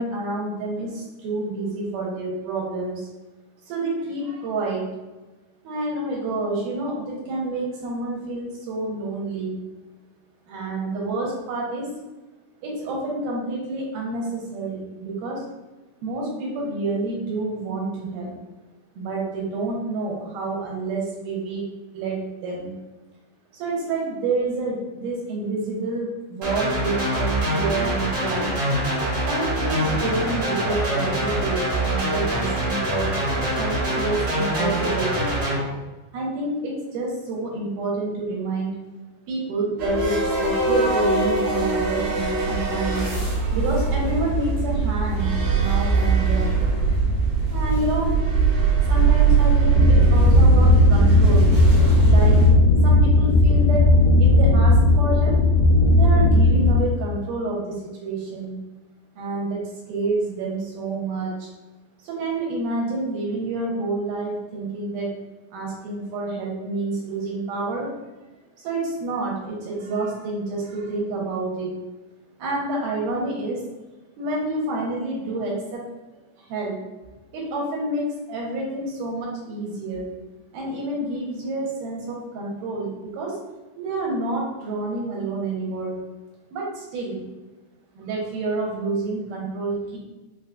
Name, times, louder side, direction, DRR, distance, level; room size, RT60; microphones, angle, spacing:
voice 1, 0.0-3.1 3.7-4.9 5.6-9.6 10.5-11.9 12.6-15.4 16.0-18.3 19.0-21.6 21.9-22.8 23.5-28.5 29.2-33.1 33.6-35.2 36.1-38.8 39.3-43.2 43.5-46.6 47.5-48.2 48.9-51.5 52.1-52.4 52.8-53.9 54.2-55.4 55.9-58.6 59.2-59.6 59.9-61.5 62.0-65.1 65.5-67.9 68.6-71.7 72.4-73.6 74.2-75.8 76.4-76.8 77.3-80.1 80.5-83.4 83.8-86.0 86.5-87.2 88.0-90.0, right 2 dB, 80° right, -3 dB, 2.1 m, -28 dB
sound 1, 26.4-35.6, right 1 dB, 45° right, 1.4 m, -24 dB
sound 2, 39.8-52.5, right 4 dB, 60° right, 1.7 m, -21 dB
sound 3, 49.7-56.8, left 2 dB, 75° left, 2.2 m, -16 dB
5.4 x 2.4 x 2.2 m, 1.1 s
omnidirectional pair, 3.9 m